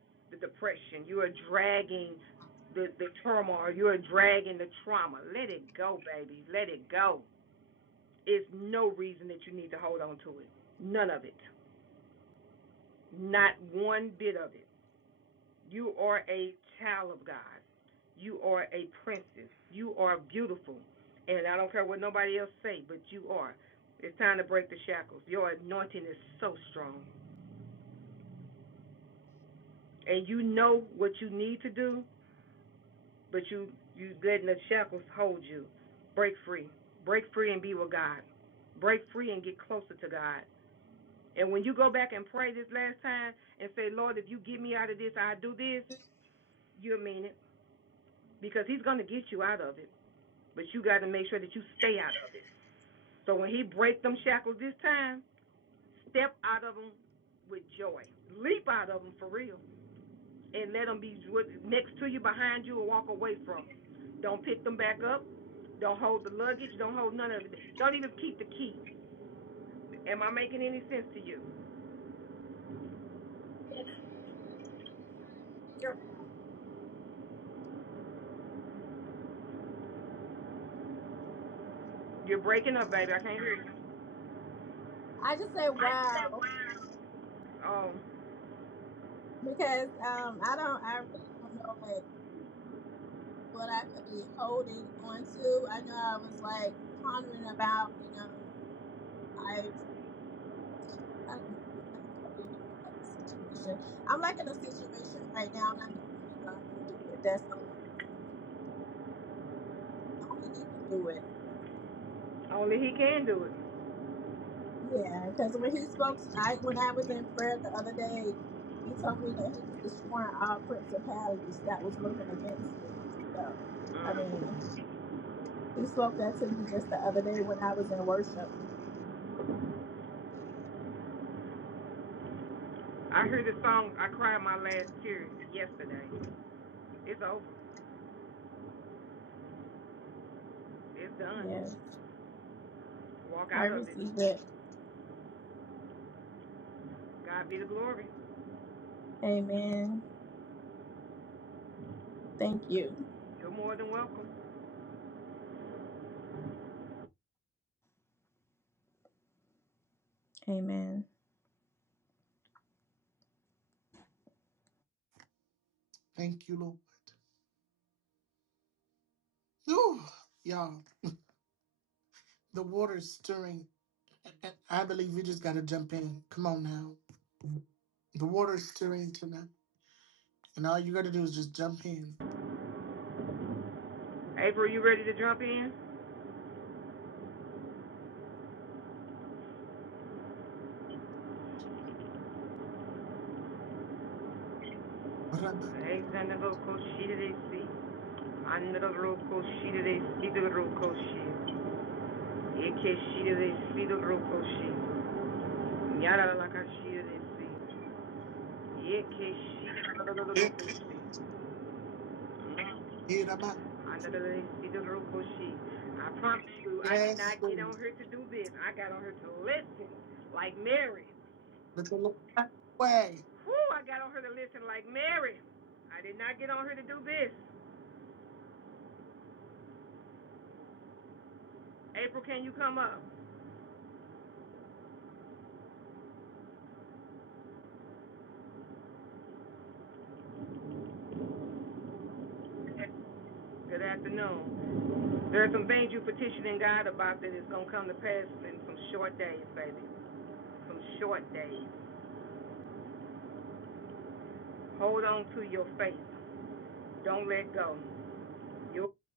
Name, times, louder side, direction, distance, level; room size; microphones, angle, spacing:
voice 1, 1.1-2.1 2.8-2.9 3.3-5.1 5.3-6.2 6.5-6.6 6.9-7.2 8.3-9.1 9.8-10.1 10.8-11.2 13.2-14.5 15.8-16.5 16.8-17.1 18.4-19.2 19.8-20.5 21.3-22.8 23.3-23.5 24.2-24.6 24.9-25.0 25.3-25.8 26.4-26.9 30.1-32.0 33.5-33.6 34.2-34.8 35.2-35.4 36.2-36.6 37.1-38.1 38.8-39.4 39.7-39.8 40.1-40.4 41.4-43.3 43.8-44.1 44.6-45.8 46.9-47.3 48.5-49.7 50.8-51.2 51.8-52.2 53.3-55.1 56.1-56.7 57.8-57.9 58.4-59.0 59.3-59.4 60.5-61.0 61.3-61.4 61.7-63.6 64.2-64.4 64.7-65.2 65.8-66.5 66.8-67.4 67.8-68.3 68.6-68.7 70.1-71.0 82.3-83.6 85.8-86.7 87.6-87.9 112.5-113.5 119.0-119.2 123.9-124.5 125.1-125.2 129.5-129.7 133.1-135.2 135.5-135.7 137.2-137.4 141.2-141.4 143.3-143.8 147.3-147.4 147.7-147.9 153.6-154.1 182.2-182.3 183.2-183.5 184.4-185.7 195.7-197.6 198.5-207.2 208.8-209.3 209.8-210.5 212.6-212.7 213.9-214.4 214.7-215.5 216.0-216.4 216.7-217.9 218.3-219.0 219.4-219.6 220.3-220.9 223.5-224.1 224.7-225.3 226.2-226.6 227.1-227.3 232.0-232.9 241.2-241.5 243.7-245.9 246.2-248.2 248.9-249.7 251.0-251.4 254.8-255.9 257.1-257.7 258.7-258.9, right 5 dB, 35° right, 0.8 m, -32 dB
voice 2, 85.2-86.4 89.4-91.2 91.5-92.0 93.5-96.7 97.0-98.5 99.4-99.7 101.3-101.6 102.4-102.5 103.5-106.0 106.4-106.6 107.0-107.7 110.5-110.6 110.9-111.2 114.8-118.3 118.8-123.0 123.3-123.7 124.0-124.8 125.8-128.5 141.3-141.8 143.5-144.4 149.2-150.0 152.4-153.0 160.5-161.1 163.9-164.0, equal, 5° left, 0.6 m, -36 dB
voice 3, 166.2-166.7 169.7-171.1 172.5-173.6 174.4-176.9 177.4-177.6 178.1-179.5 180.5-182.2 195.3-195.7 210.2-210.8 213.1-213.6 216.8-217.7 221.8-222.5 222.8-223.2, right 11 dB, 65° right, 0.6 m, -34 dB
3.5 x 3.4 x 3.3 m
supercardioid pair, 50°, 35 cm